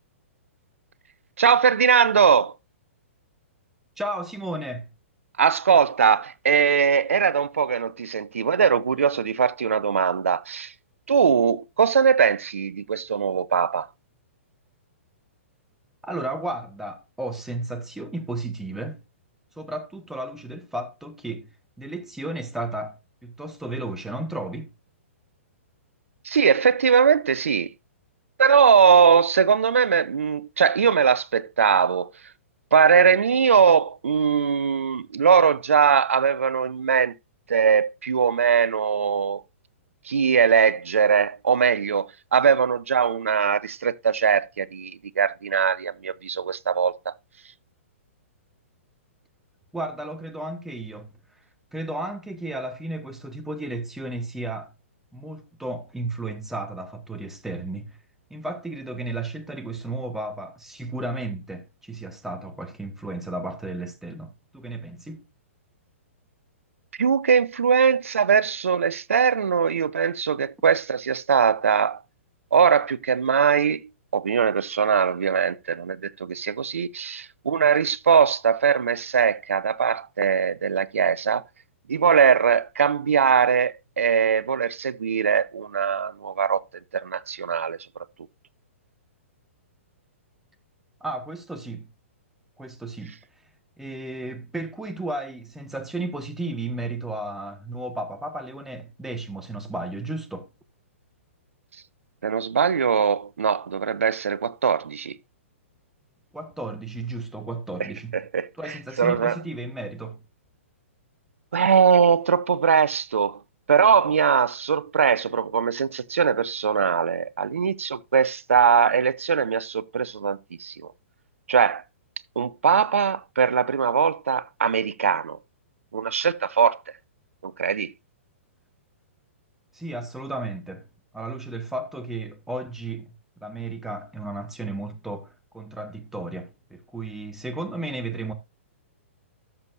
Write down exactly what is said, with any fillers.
Ciao Ferdinando, Ciao Simone. ascolta, eh, era da un po' che non ti sentivo ed ero curioso di farti una domanda. Tu cosa ne pensi di questo nuovo Papa? Allora, guarda, ho sensazioni positive, soprattutto alla luce del fatto che l'elezione è stata piuttosto veloce, non trovi? Sì, effettivamente sì, però secondo me, me- mh, cioè io me l'aspettavo. Parere mio, mh, loro già avevano in mente più o meno chi eleggere, o meglio, avevano già una ristretta cerchia di, di cardinali, a mio avviso, questa volta. Guarda, lo credo anche io. Credo anche che alla fine questo tipo di elezione sia molto influenzata da fattori esterni. Infatti credo che nella scelta di questo nuovo Papa sicuramente ci sia stata qualche influenza da parte dell'esterno. Tu che ne pensi? Più che influenza verso l'esterno, io penso che questa sia stata, ora più che mai, opinione personale ovviamente, non è detto che sia così, una risposta ferma e secca da parte della Chiesa di voler cambiare e voler seguire una nuova rotta internazionale soprattutto. Ah, questo sì, questo sì. E per cui tu hai sensazioni positive in merito a nuovo Papa, Papa Leone decimo, se non sbaglio, giusto? Se non sbaglio, no, dovrebbe essere quattordici. quattordici, giusto, quattordici. Tu hai sensazioni Sono positive in merito? Beh, troppo presto, però mi ha sorpreso proprio come sensazione personale. All'inizio questa elezione mi ha sorpreso tantissimo. Cioè, un papa per la prima volta americano, una scelta forte, non credi? Sì, assolutamente. Alla luce del fatto che oggi l'America è una nazione molto contraddittoria, per cui secondo me ne vedremo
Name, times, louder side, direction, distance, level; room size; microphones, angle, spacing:
voice 1, 1.4-2.5 5.4-10.7 11.1-13.9 26.2-27.7 28.4-32.1 32.7-37.1 37.5-39.4 40.1-47.1 67.0-72.0 72.5-81.4 81.9-86.6 86.9-87.8 102.2-105.2 108.1-108.5 109.0-109.4 111.5-113.4 113.7-120.8 121.5-121.8 122.4-125.4 125.9-126.8 127.4-127.9, right 6 dB, 70° right, 0.6 m, -21 dB
voice 2, 4.0-4.9 16.0-19.0 19.6-21.5 21.8-24.7 49.7-51.1 51.7-54.7 55.1-58.0 58.3-65.2 91.0-91.9 92.6-93.2 93.8-100.5 106.3-108.2 108.6-110.2 129.7-130.9 131.1-133.1 133.4-138.3, right 2 dB, 5° right, 1.4 m, -33 dB
13.5 x 7.0 x 2.6 m
figure-of-eight pair, 115°, 7 cm